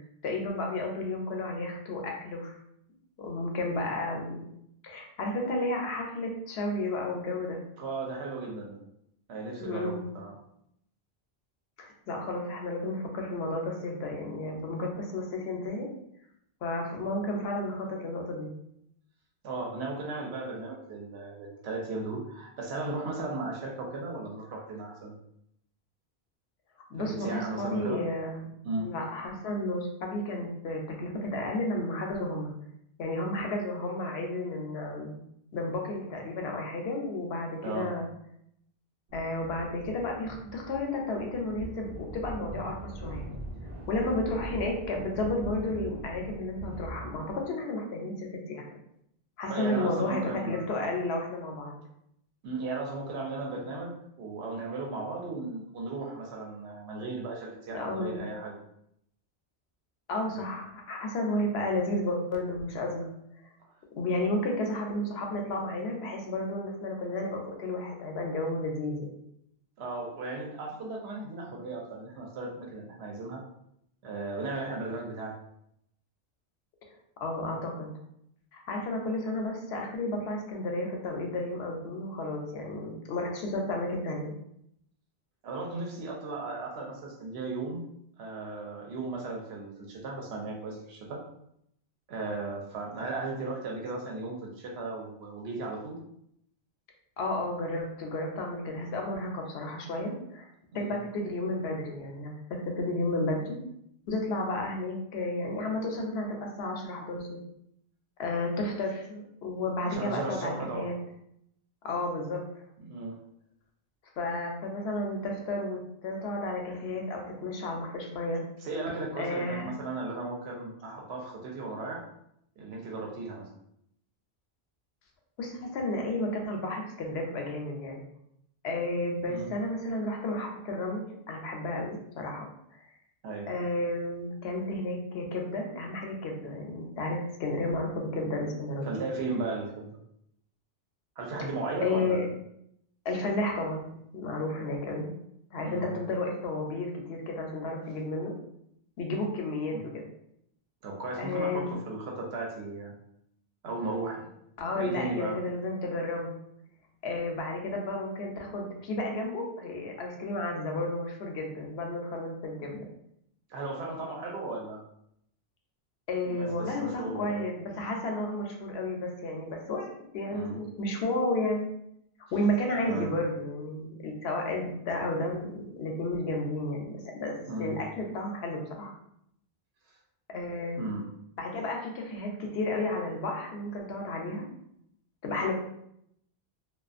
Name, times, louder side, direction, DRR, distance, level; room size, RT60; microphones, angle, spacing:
voice 1, 0.2-2.6 3.2-4.5 4.8-7.6 9.6-10.0 11.8-15.9 16.6-18.5 26.9-32.5 33.0-35.2 35.5-38.1 39.1-43.3 43.9-48.7 49.4-51.8 57.7-58.3 60.1-63.1 64.0-69.1 77.2-77.9 78.5-84.3 97.2-100.5 100.7-103.6 104.1-107.4 108.2-111.0 111.8-112.4 114.2-118.4 119.2-119.7 125.4-128.0 128.6-132.5 132.7-132.8 133.5-139.0 141.8-142.2 143.0-145.1 145.5-148.3 149.0-150.0 151.2-151.7 154.6-156.4 157.0-162.9 166.1-171.7 172.3-178.9 180.3-180.9 181.4-184.4 185.2-185.5, left 2 dB, 80° left, 1 dB, 0.8 m, -32 dB
voice 2, 7.8-8.8 9.3-10.3 19.4-25.1 27.0-28.0 28.6-28.9 37.6-37.9 49.5-50.6 52.4-58.5 60.2-60.4 69.8-73.4 74.0-75.4 85.4-87.8 88.2-91.2 92.1-96.0 100.7-101.0 109.8-110.9 112.8-113.2 118.6-122.0 122.6-123.5 129.3-129.5 133.2-133.5 138.9-139.9 141.2-142.2 145.6-145.9 149.7-149.9 150.8-152.9 153.6-154.3 154.7-155.4 163.5-164.8 166.3-167.4 170.3-170.6 172.8-173.1 177.5-177.8 180.8-181.0, right 3 dB, 85° right, -1 dB, 0.8 m, -36 dB
sound 1, 39.1-47.4, right 2 dB, 50° right, 0.6 m, -42 dB
2.3 x 2.2 x 2.4 m, 0.75 s
omnidirectional pair, 1.1 m